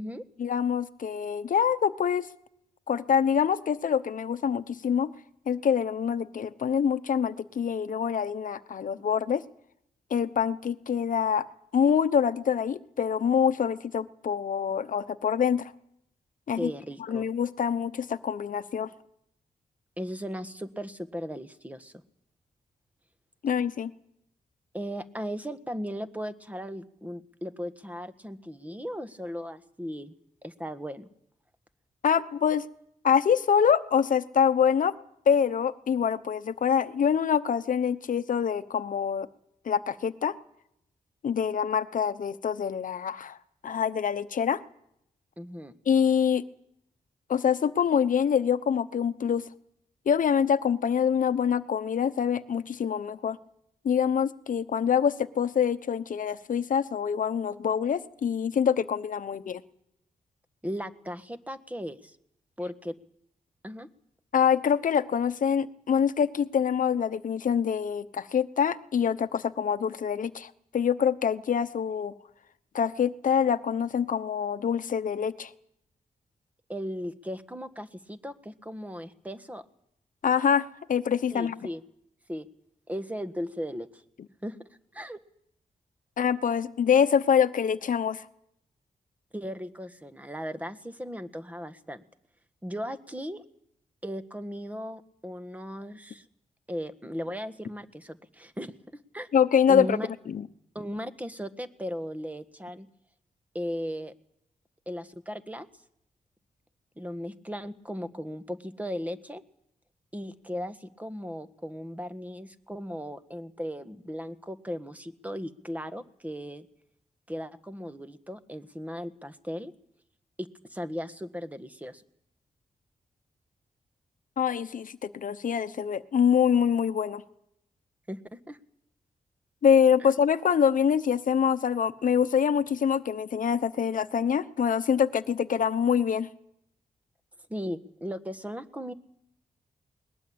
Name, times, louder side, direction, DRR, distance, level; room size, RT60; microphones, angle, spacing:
voice 1, 0.4-2.3 2.9-5.1 5.5-9.4 10.1-11.4 11.7-15.7 16.5-16.7 17.1-18.9 23.4-23.9 32.0-32.7 33.0-34.9 35.3-39.3 39.6-40.3 41.2-43.4 43.6-44.6 45.9-46.5 47.3-49.5 50.1-53.4 53.8-59.6 64.3-72.1 72.7-75.5 80.2-81.5 86.2-88.2 99.3-100.0 100.3-100.5 124.4-127.2 129.6-136.3, left 7 dB, 70° left, 12 dB, 1.0 m, -25 dB
voice 2, 16.6-17.3 20.0-21.9 24.7-30.1 30.4-31.1 45.4-45.7 60.6-62.2 62.6-62.9 63.6-63.9 76.7-79.6 81.3-81.8 82.3-82.5 82.9-84.0 84.4-84.6 84.9-85.2 89.3-92.0 92.6-93.4 94.0-96.2 96.7-98.7 99.1-99.3 99.7-100.1 100.7-102.9 103.5-104.1 104.9-105.7 107.0-109.4 110.1-116.7 117.3-119.7 120.4-122.0 128.1-128.6 130.0-130.1 137.5-138.9, equal, 10° right, 10 dB, 1.6 m, -37 dB
21.0 x 20.5 x 8.7 m, 0.75 s
cardioid pair, 75°, 14 cm